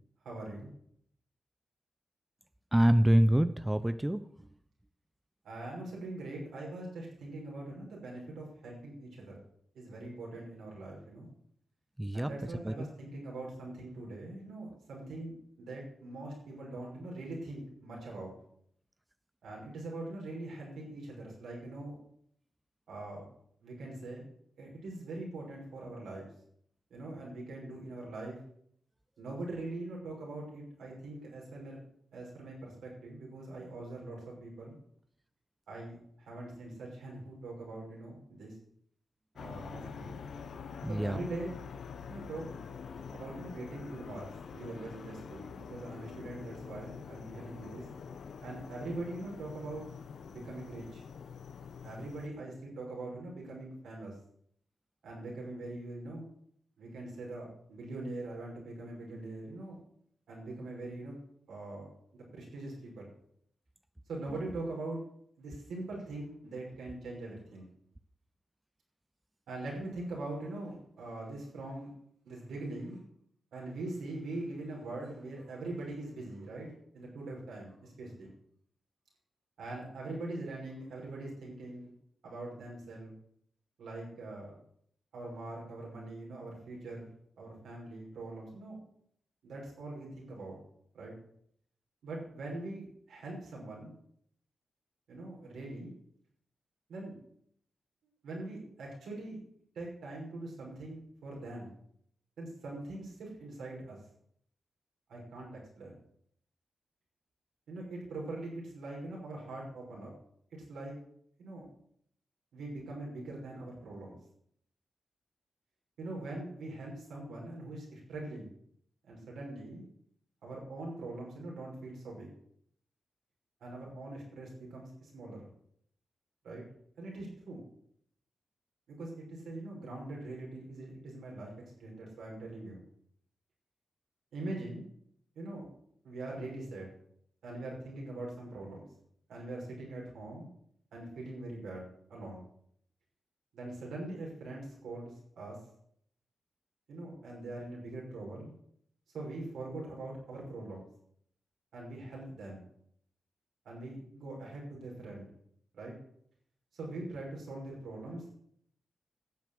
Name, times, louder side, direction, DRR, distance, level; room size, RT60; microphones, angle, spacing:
voice 1, 0.2-0.7 5.4-9.3 9.7-11.3 12.1-18.3 19.4-22.0 22.9-23.2 23.6-24.2 24.6-26.3 26.9-28.4 29.2-31.8 32.1-34.7 35.7-38.6 39.4-40.2 40.9-41.6 42.1-42.5 43.1-47.9 48.4-49.8 50.3-51.0 51.8-54.1 55.0-56.3 56.8-59.8 60.3-61.2 61.5-61.9 62.1-63.1 64.1-65.0 65.4-67.7 69.5-71.9 72.2-73.0 73.5-78.3 79.6-81.9 82.2-83.1 83.8-84.5 85.1-88.8 89.4-90.6 90.9-91.1 92.0-93.9 95.1-95.9 96.9-97.2 98.2-99.4 99.7-101.7 102.4-104.0 105.1-106.0 107.7-110.1 110.5-110.9 111.4-111.6 112.5-114.2 116.0-118.5 119.1-119.8 120.4-122.3 123.6-125.5 126.4-126.6 127.0-127.6 128.9-131.5 131.8-132.8 134.3-134.9 135.3-135.6 136.0-136.9 137.4-138.9 139.3-140.5 140.9-142.4 143.5-145.6 146.9-148.5 149.1-150.9 151.7-152.6 153.6-155.3 155.7-155.9 156.7-158.4, right 2 dB, 85° right, -2 dB, 5.8 m, -42 dB
voice 2, 2.7-4.5 12.0-12.3 12.6-12.7 40.8-41.2, right 1 dB, 15° right, 12 dB, 0.8 m, -26 dB
sound 1, 39.4-52.3, left 6 dB, 75° left, 1.0 m, -46 dB
11.5 x 7.7 x 7.9 m, 0.67 s
supercardioid pair, 45°, 0 cm